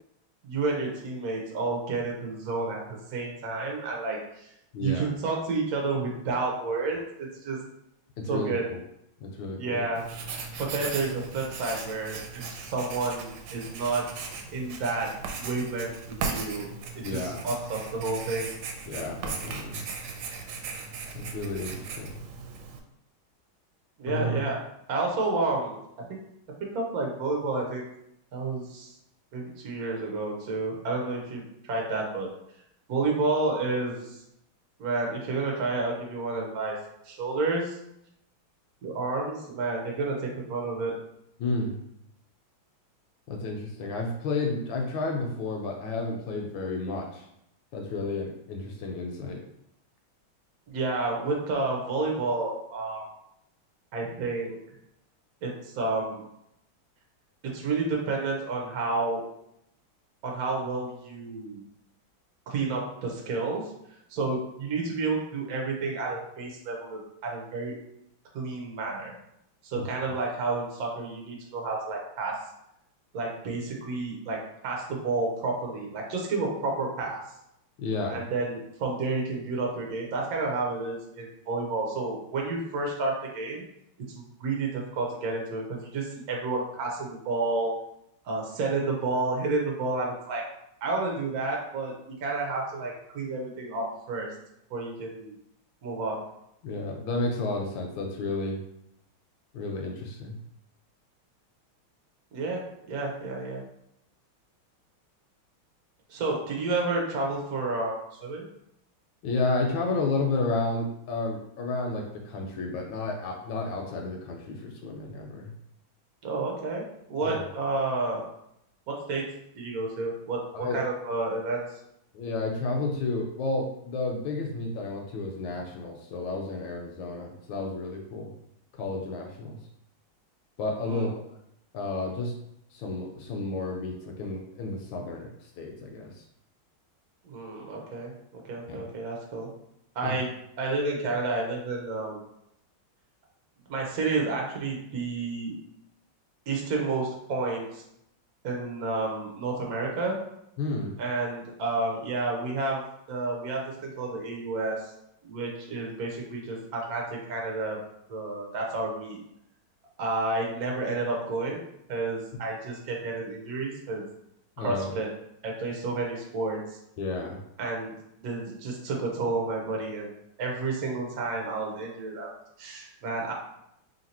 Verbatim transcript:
you and your teammates all get in the zone at the same time and like you Yeah. can talk to each other without words. It's just It's so really good. cool. It's really cool. Yeah. But then there's the flip side where if someone is not in that wavelength with you, it just Yeah. fucks up the whole thing. Yeah. It's really interesting. Yeah, Um, yeah. I also um I think I picked up like volleyball, I think that was maybe two years ago too. I don't know if you've tried that, but volleyball is man, if you're gonna try it, I'll give you one advice. Shoulders, your arms, man, they're gonna take the brunt of it. Hmm. That's interesting. I've played, I've tried before, but I haven't played very much. That's really an interesting insight. Yeah, with uh, volleyball, um, I think it's um it's really dependent on how on how well you clean up the skills. So you need to be able to do everything at a base level at a very clean manner. So kind of like how in soccer you need to know how to like pass, like basically like pass the ball properly, like just give a proper pass. Yeah. And then from there you can build up your game. That's kind of how it is in volleyball. So when you first start the game, it's really difficult to get into it because you just see everyone passing the ball, uh, setting the ball, hitting the ball, and it's like I want to do that, but you kind of have to like clean everything up first before you can move on. Yeah, that makes a lot of sense. That's really, really interesting. Yeah, yeah, yeah, yeah. So, did you ever travel for uh, swimming? Yeah, I traveled a little bit around, uh, around like the country, but not out, not outside of the country for swimming ever. Oh, okay. What Yeah. uh, what states did you go to? What what I kind of uh, events? yeah, I traveled to, well, the biggest meet that I went to was Nationals, so that was in Arizona. So that was really cool. College Nationals. But a little, Oh, uh, just some some more meets like in in the southern states, I guess. mm, okay, okay, okay, Yeah. okay. That's cool. Yeah. I I live in Canada. I live in um, my city is actually the easternmost point in um, North America. Hmm. And uh, yeah, we have uh, we have this thing called the A U S, which is basically just Atlantic Canada. The, that's our meet. I never ended up going because I just kept getting injuries because Oh, CrossFit. I play so many sports, yeah. and it just took a toll on my body. And every single time I was injured, I was, man, I,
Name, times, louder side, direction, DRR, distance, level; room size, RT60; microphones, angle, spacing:
voice 1, 0.4-4.5 4.8-7.6 8.3-8.6 9.6-10.0 10.6-14.1 14.5-16.7 17.0-18.5 24.0-24.6 24.9-25.8 26.1-26.2 26.7-27.9 28.3-28.9 29.3-32.3 32.9-34.2 34.8-36.8 37.0-37.8 38.8-41.0 50.7-53.1 53.9-54.6 55.4-56.2 57.4-59.2 60.2-61.6 62.5-63.6 64.1-67.8 68.3-69.1 69.6-72.4 73.1-77.2 78.1-83.6 84.0-87.7 88.2-90.4 90.8-94.3 94.7-95.3 95.8-96.2 102.3-102.6 102.9-103.6 106.1-108.5 116.2-116.8 117.1-118.2 118.9-119.3 119.6-121.6 130.8-131.1 137.2-138.1 138.4-139.5 139.9-140.3 140.6-142.2 143.7-145.5 146.5-147.8 148.4-150.2 151.0-152.8 153.1-154.9 155.2-157.8 158.1-159.2 160.0-161.6 161.9-164.1 164.6-165.1 165.4-166.6 167.6-167.9 168.2-170.1 170.4-172.3 172.6-173.3, right 3 dB, 60° right, 0 dB, 1.0 m, -30 dB
voice 2, 4.7-5.1 8.2-8.5 9.2-9.9 17.0-17.4 18.9-19.8 21.1-22.2 24.1-24.5 41.4-41.8 43.3-47.3 47.7-49.4 69.8-69.9 77.8-78.2 96.6-98.6 99.5-100.3 109.2-115.5 117.2-117.4 120.5-120.8 122.1-128.3 128.7-129.6 130.6-131.1 131.7-132.3 132.7-136.2 138.7-138.8 140.0-140.2 150.6-151.0 164.6-164.9 167.0-167.4, left 3 dB, 75° left, 2 dB, 1.2 m, -31 dB
Writing, 10.0-22.8, right 5 dB, 90° right, 1.5 m, -38 dB
3.2 x 2.7 x 4.2 m, 0.78 s
omnidirectional pair, 2.3 m